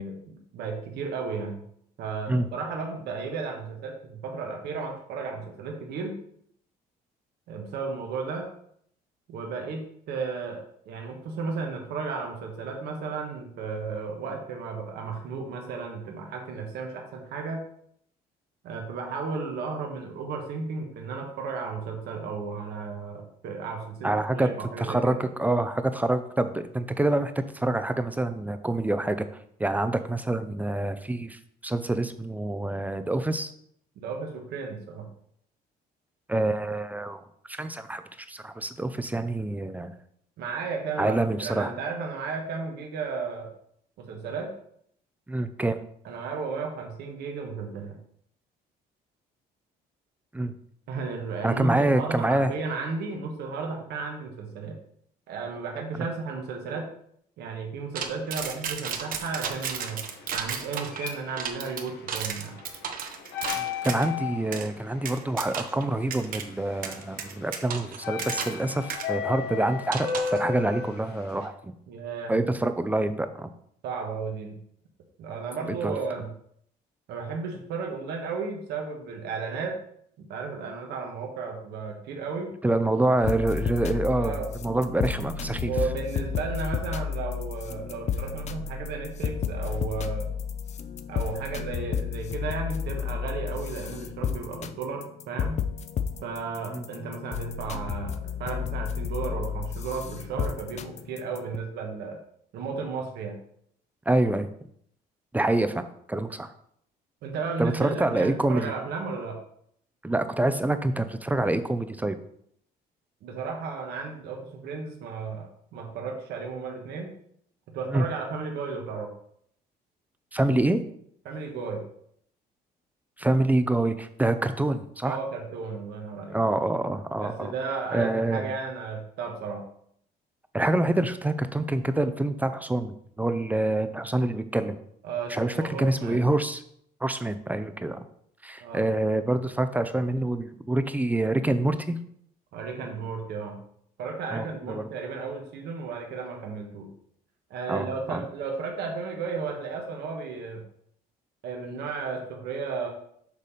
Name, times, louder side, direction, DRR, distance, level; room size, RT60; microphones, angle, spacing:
voice 1, 0.0-1.6 2.0-6.2 7.5-8.5 9.3-17.6 18.6-25.3 34.0-35.1 40.4-43.5 44.0-44.5 46.0-48.0 50.9-54.8 55.3-56.9 57.4-60.0 60.3-62.6 71.9-72.4 73.8-74.6 75.2-76.3 77.1-79.8 80.2-82.6 84.2-84.5 85.6-90.3 91.1-95.6 96.2-102.2 102.5-103.4 107.2-109.4 113.2-117.1 117.7-119.1 121.2-121.8 125.0-126.4 127.2-129.7 135.0-136.2 138.6-138.8 142.5-143.6 144.0-146.9 147.5-150.6 151.4-152.9, right 4 dB, 75° right, 1 dB, 1.3 m, -34 dB
voice 2, 24.0-24.5 24.8-29.3 29.6-33.5 36.3-40.0 41.0-41.7 45.3-45.8 50.3-50.5 51.4-52.5 63.6-71.7 72.3-73.5 75.8-75.9 82.6-85.7 96.7-96.8 104.1-104.5 105.3-105.8 106.1-106.5 107.6-108.7 110.0-112.2 117.9-118.1 120.3-120.8 123.2-125.2 126.3-127.5 127.9-128.5 130.5-134.8 135.3-136.6 137.0-138.0 138.4-142.0 144.3-144.9 147.7-148.2, right 2 dB, 10° right, 10 dB, 0.5 m, -26 dB
sound 1, 58.0-64.1 64.5-64.7 65.1-65.8 66.1-66.4 66.8-68.6 68.9-69.1 69.9-70.4, right 7 dB, 55° right, 0.9 m, -33 dB
sound 2, 58.9-71.5, left 7 dB, 75° left, 1.2 m, -37 dB
sound 3, 83.2-101.6, left 7 dB, 40° left, 0.5 m, -32 dB
6.6 x 3.4 x 5.6 m, 0.68 s
cardioid pair, 110°, 17 cm